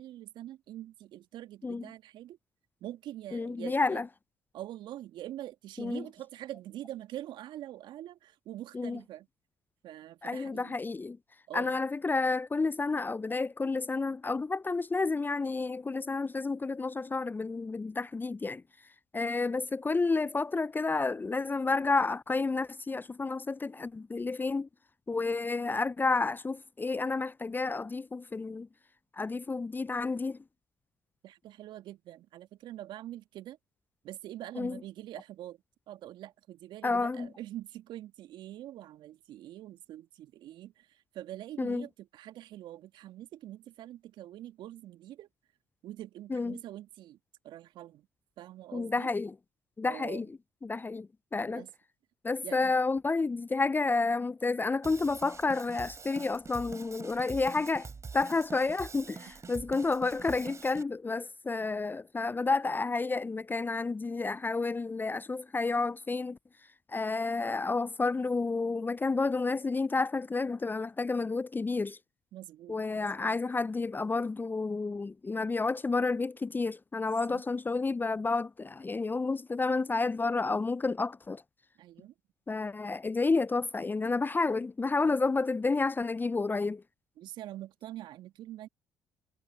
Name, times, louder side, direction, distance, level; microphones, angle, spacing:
voice 1, 0.0-2.4 2.8-4.0 4.5-9.3 9.8-10.8 11.5-11.8 19.1-19.3 31.2-33.6 34.0-35.6 35.9-45.3 45.8-47.2 47.4-48.1 48.4-49.1 49.8-50.2 51.5-51.7 52.4-52.7 59.3-59.4 72.3-73.4 77.3-77.4 81.8-82.1 87.2-88.7, right 13 dB, 65° right, 2.0 m, -44 dB
voice 2, 3.3-4.1 5.8-6.1 8.7-9.0 10.2-11.2 11.5-18.6 19.1-24.7 25.1-28.7 29.1-30.4 34.6-34.8 36.8-37.3 41.6-41.8 46.3-46.6 48.7-49.3 49.8-50.3 50.6-51.6 52.2-57.9 58.1-66.4 66.9-72.0 72.7-81.4 82.5-86.8, left 3 dB, 20° left, 0.6 m, -30 dB
Drum kit / Drum, 54.8-60.8, right 5 dB, 35° right, 4.6 m, -45 dB
hypercardioid pair, 50°, 9 cm